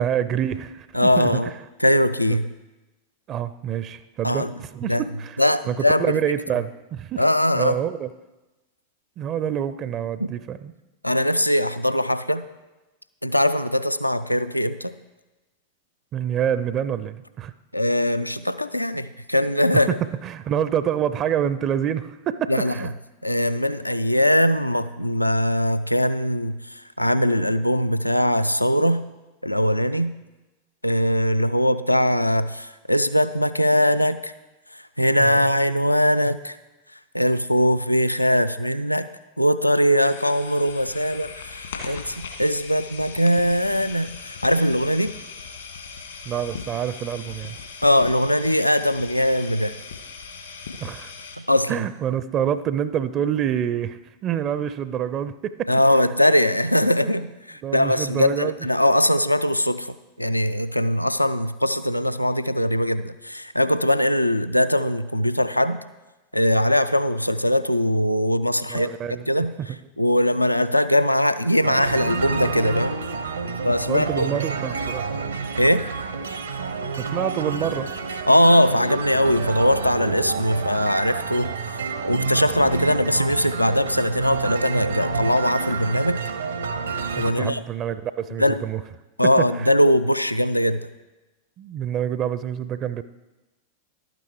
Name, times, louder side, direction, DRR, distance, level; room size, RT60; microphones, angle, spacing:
voice 1, 0.0-1.6 2.3-2.4 3.3-7.2 7.5-8.1 9.2-10.7 16.1-17.5 19.7-22.9 35.2-35.5 46.3-47.6 50.8-51.1 51.7-55.7 57.0-57.1 57.6-58.6 68.7-69.3 69.6-69.8 73.9-75.1 77.0-77.9 87.2-88.8 89.4-89.7 91.6-93.0, right 9 dB, 30° right, 14 dB, 0.5 m, -27 dB
voice 2, 0.9-1.5 1.8-2.5 4.2-4.5 4.9-5.0 5.4-6.1 7.2-7.8 10.2-10.3 11.0-12.4 13.2-14.9 17.7-19.9 22.5-22.7 23.2-26.6 27.0-29.0 29.4-30.1 30.8-34.3 35.0-36.5 37.1-39.1 39.4-44.1 44.4-45.1 47.8-49.8 51.5-51.8 55.7-59.9 60.2-65.8 66.3-68.9 69.3-69.5 70.0-73.0 73.6-74.3 75.6-75.8 78.3-81.5 82.0-86.2 87.1-87.6 88.4-88.6 89.2-90.8, equal, 85° left, 13 dB, 0.4 m, -21 dB
sound 1, 40.0-51.4, left 5 dB, 70° left, 1.7 m, -39 dB
melody synth, 71.6-87.3, right 5 dB, 70° right, 0.8 m, -29 dB
12.0 x 9.1 x 4.7 m, 1.1 s
figure-of-eight pair, 90°, 0 cm